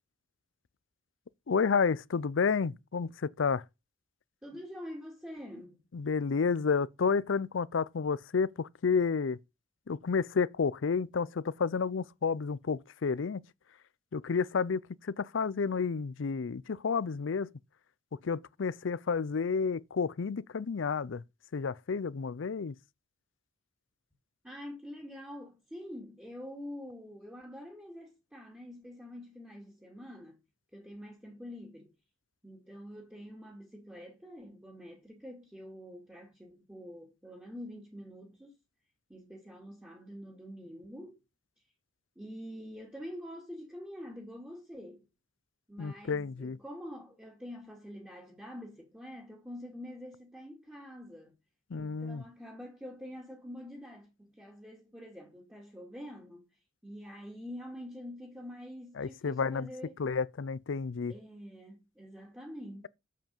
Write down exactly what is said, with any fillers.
Oi, Raíssa, tudo bem? Como que você tá? Tudo jóia, e você? Beleza, eu tô entrando em contato com você porque eu comecei a correr, então se eu tô fazendo alguns hobbies um pouco diferentes, eu queria saber o que que você tá fazendo aí de, de hobbies mesmo, porque eu comecei a fazer corrida e caminhada. Você já fez alguma vez? Ai, que legal. Sim, eu, eu adoro me exercitar, né? Especialmente finais de semana, que eu tenho mais tempo livre. Então, eu tenho uma bicicleta ergométrica que eu pratico pelo menos vinte minutos, em especial no sábado e no domingo. E eu também gosto de caminhada, igual você. Mas Entendi. como eu tenho a facilidade da bicicleta, eu consigo me exercitar em casa. Então Hum, acaba que eu tenho essa comodidade, porque às vezes, por exemplo, tá chovendo e aí realmente fica mais aí você difícil vai na fazer. bicicleta, né? Entendi. É, exatamente.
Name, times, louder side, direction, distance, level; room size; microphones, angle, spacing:
voice 1, 1.5-3.6 5.9-9.4 9.9-13.5 14.1-17.5 18.1-21.2 21.5-22.8 45.8-46.6 51.7-52.2 59.0-59.7 60.0-61.1, left 5 dB, 65° left, 0.5 m, -31 dB
voice 2, 4.4-5.8 24.4-30.4 30.7-31.9 32.4-38.5 39.1-41.2 42.2-45.1 45.7-51.3 51.7-56.4 56.8-59.9 61.1-62.9, equal, 5° right, 2.3 m, -46 dB
7.9 x 7.4 x 5.2 m
head